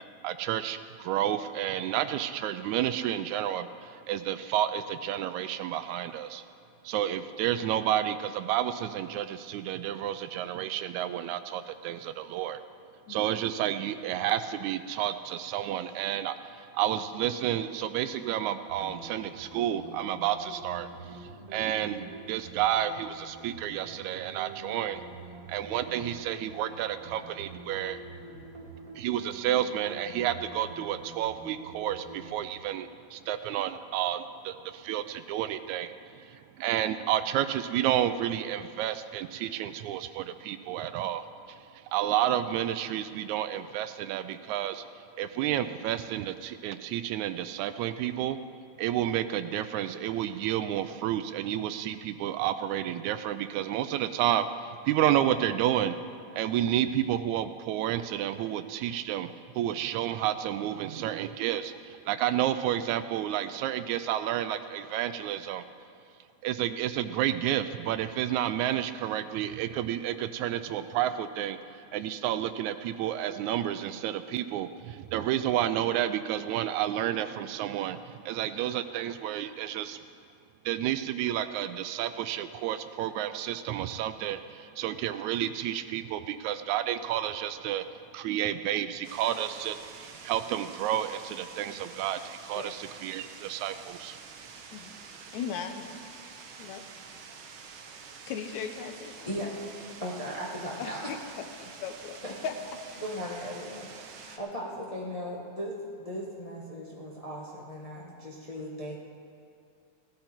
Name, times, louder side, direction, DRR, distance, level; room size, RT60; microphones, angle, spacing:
voice 1, 0.2-6.4 6.8-12.6 13.1-25.0 25.5-28.0 29.0-44.8 45.2-48.4 48.8-56.0 56.3-65.6 66.4-80.0 80.7-87.9 88.1-94.2, right 11 dB, 80° right, 12 dB, 1.9 m, -30 dB
sound 1, 18.7-32.4, right 3 dB, 35° right, 1.8 m, -46 dB
sound 2, 89.0-104.4, right 5 dB, 65° right, 1.2 m, -47 dB
voice 2, 95.3-95.9 96.6-96.8 98.3-99.3 100.8-101.2 101.8-102.2 102.4-102.5 102.9-103.0, left 7 dB, 75° left, 6 dB, 2.0 m, -37 dB
voice 3, 99.2-101.1 102.2-102.3 103.0-109.0, equal, 55° left, -4 dB, 0.3 m, -37 dB
16.5 x 13.5 x 4.4 m, 2.4 s
omnidirectional pair, 3.5 m